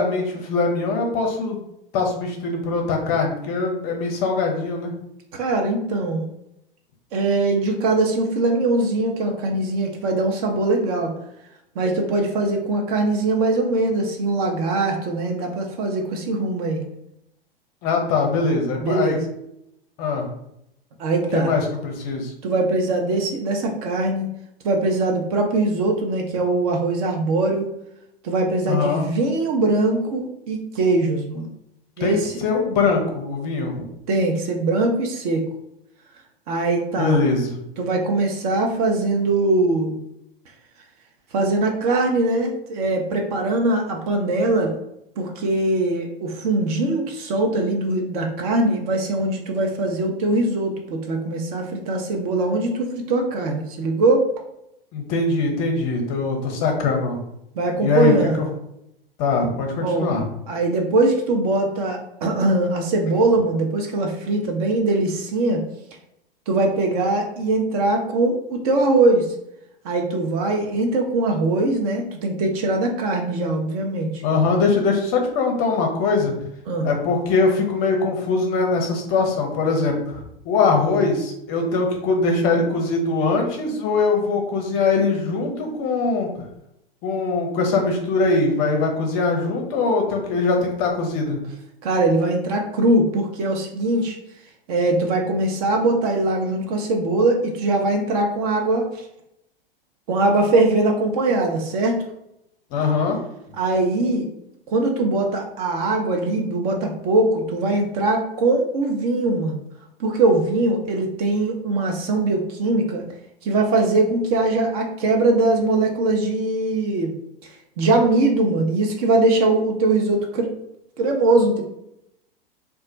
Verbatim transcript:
o filé mignon, eu posso estar substituindo por outra carne, porque é meio salgadinho, né? Cara, então, é indicado assim um filé mignonzinho, que é uma carnezinha que vai dar um sabor legal. Mas tu pode fazer com a carnezinha mais ou menos, assim, um lagarto, né? Dá pra fazer com esse rumo aí. Ah, tá, beleza. Beleza. Aí, ah, aí o que tá. mais que eu preciso? Tu vai precisar desse, dessa carne, tu vai precisar do próprio risoto, né? Que é o arroz arbóreo. Tu vai precisar ah. de vinho branco e queijos, mano. Tem Esse... que ser o branco, o vinho. Tem que ser branco e seco. Aí tá. Beleza. Tu vai começar fazendo... Fazendo a carne, né? É, preparando a, a panela... Porque o fundinho que solta ali do, da carne vai ser onde tu vai fazer o teu risoto, pô. Tu vai começar a fritar a cebola onde tu fritou a carne, se ligou? Entendi, entendi. Tô, tô sacando. Vai acompanhando. Aí, eu... Tá, pode continuar. Bom, aí depois que tu bota a cebola, mano, depois que ela frita bem delicinha, tu vai pegar e entrar com o teu arroz. Aí tu vai, entra com arroz, né? Tu tem que ter tirado a carne já, obviamente. Aham, uhum, deixa, deixa eu só te perguntar uma coisa. Uhum. É porque eu fico meio confuso, né, nessa situação. Por exemplo, o arroz, eu tenho que deixar ele cozido antes ou eu vou cozinhar ele junto com, com, com essa mistura aí? Vai, vai cozinhar junto ou tenho que, ele já tem que estar cozido? Cara, ele vai entrar cru, porque é o seguinte, é, tu vai começar a botar ele lá junto com a cebola e tu já vai entrar com água... com água fervendo acompanhada, certo? Aham. Uhum. Aí, quando tu bota a água ali, tu bota pouco, tu vai entrar com o vinho, mano. Porque o vinho, ele tem uma ação bioquímica que vai fazer com que haja a quebra das moléculas de, de amido, mano. Isso que vai deixar o teu risoto cremoso.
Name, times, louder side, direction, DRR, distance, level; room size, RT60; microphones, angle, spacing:
voice 1, 0.0-1.6 1.9-4.9 17.8-19.2 20.0-20.3 21.3-22.3 28.7-29.0 32.0-33.8 37.0-37.6 54.9-57.2 57.8-58.5 59.2-60.2 74.2-76.3 76.8-86.5 87.0-91.4 102.7-103.2, left 3 dB, 30° left, 2 dB, 0.6 m, -22 dB
voice 2, 5.3-6.3 7.1-11.1 11.8-16.9 18.8-19.2 21.0-21.5 22.4-24.3 24.6-27.7 28.2-31.5 32.0-32.3 34.1-35.5 36.5-37.2 37.8-40.0 41.3-44.7 45.2-54.3 57.6-58.4 59.8-60.1 60.5-65.6 66.5-69.2 69.8-74.1 76.7-76.9 91.8-94.2 94.7-98.9 100.1-102.0 103.6-104.3 104.7-109.6 110.0-113.0 113.4-117.2 117.8-120.5 121.0-121.6, right 2 dB, 40° right, 2 dB, 0.5 m, -21 dB
2.3 x 2.1 x 3.8 m, 0.80 s
figure-of-eight pair, 95°, 29 cm